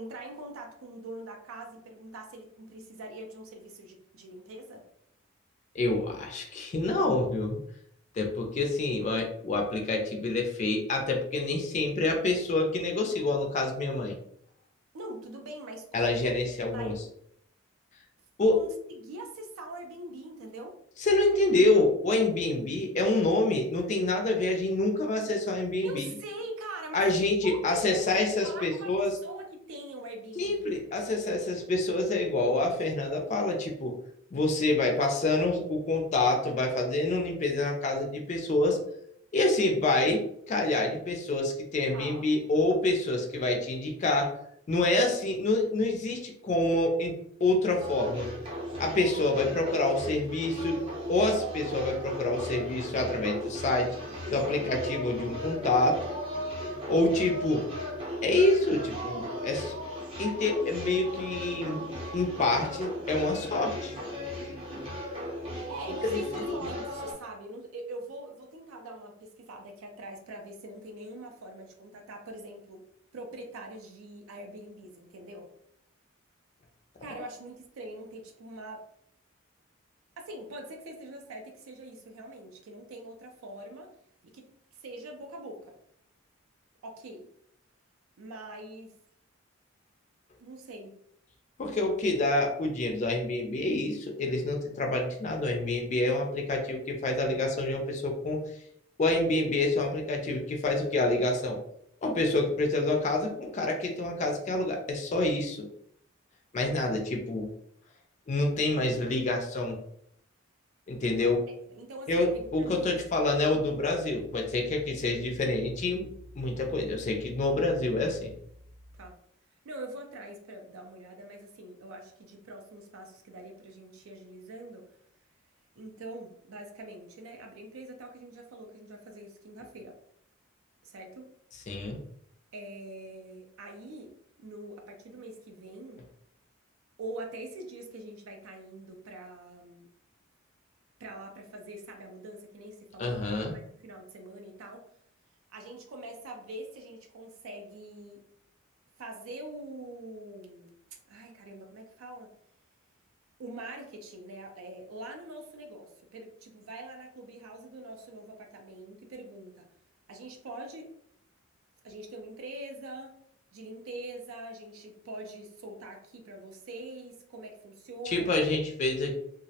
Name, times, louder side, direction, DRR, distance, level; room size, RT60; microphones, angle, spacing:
voice 1, 0.0-4.8 14.9-16.3 16.7-17.0 18.5-20.8 25.8-30.7 41.9-42.4 54.4-54.7 65.7-66.3 66.5-72.8 73.1-75.5 77.0-78.9 80.2-83.9 84.2-84.4 84.7-85.8 86.8-87.3 88.2-88.9 90.4-90.9 106.6-106.7 111.2-113.0 118.9-119.1 119.6-124.8 125.8-129.9 130.8-131.3 132.5-134.1 134.4-136.0 137.0-139.9 141.0-144.8 145.5-148.2 149.0-150.7 151.1-152.3 153.4-159.6 160.1-160.9 161.8-163.1 163.5-168.4, right 1 dB, 85° right, 3 dB, 0.4 m, -43 dB
voice 2, 5.7-7.6 8.1-14.1 15.9-16.9 18.4-18.6 21.0-26.1 26.9-29.1 30.4-34.0 34.3-38.8 39.3-44.4 44.7-47.1 47.4-48.3 48.8-50.8 51.1-54.0 54.3-56.0 56.9-57.7 58.2-59.8 60.2-61.8 62.1-63.9 66.0-66.5 91.6-98.4 99.0-101.6 102.0-105.7 106.5-107.5 108.3-109.8 110.9-111.4 112.1-116.1 116.4-118.3 131.7-132.0 143.0-143.5 168.1-169.2, left 2 dB, 35° left, 3 dB, 0.3 m, -27 dB
sound 1, 47.8-67.1, left 1 dB, 25° right, 0.5 m, -37 dB
2.3 x 2.0 x 2.7 m, 0.70 s
head